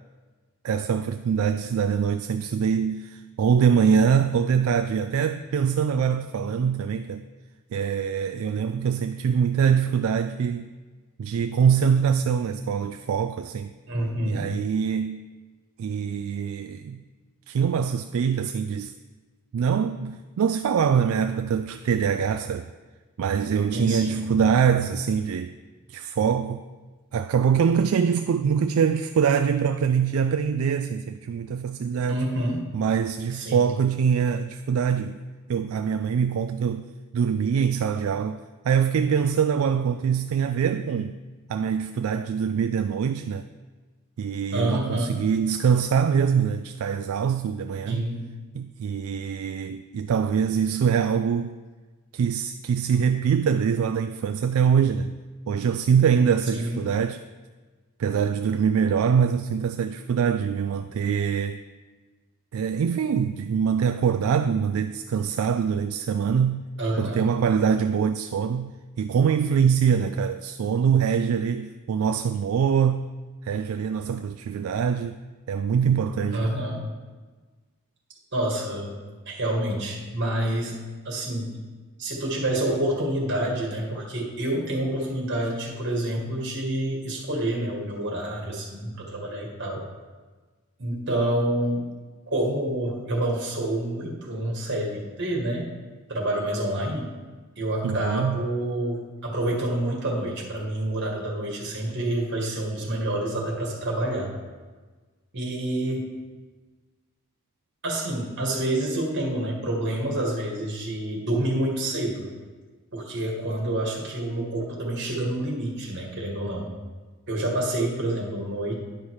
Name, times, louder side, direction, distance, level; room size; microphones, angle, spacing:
voice 1, 0.6-7.2 7.7-10.7 11.2-13.7 14.3-15.2 15.8-17.0 17.5-18.9 19.5-22.7 23.2-25.5 25.9-26.6 27.1-32.2 32.7-35.2 35.5-36.9 37.1-41.2 41.5-43.4 44.2-48.1 48.5-51.6 52.1-55.1 55.5-57.2 58.0-61.6 62.5-66.6 67.0-68.7 69.0-73.1 73.4-75.2 75.5-76.6 97.8-98.4, right 7 dB, 75° right, 0.3 m, -24 dB
voice 2, 13.9-14.5 23.7-24.2 32.1-32.7 33.3-33.7 44.5-45.2 47.9-48.3 56.5-56.8 66.8-67.3 76.3-76.9 78.3-79.0 79.3-81.6 82.0-89.8 90.8-91.9 92.3-95.7 96.1-97.1 97.6-104.3 105.3-106.1 107.8-112.3 112.9-116.7 117.3-118.8, right 1 dB, 55° right, 2.0 m, -28 dB
10.5 x 5.5 x 4.8 m
head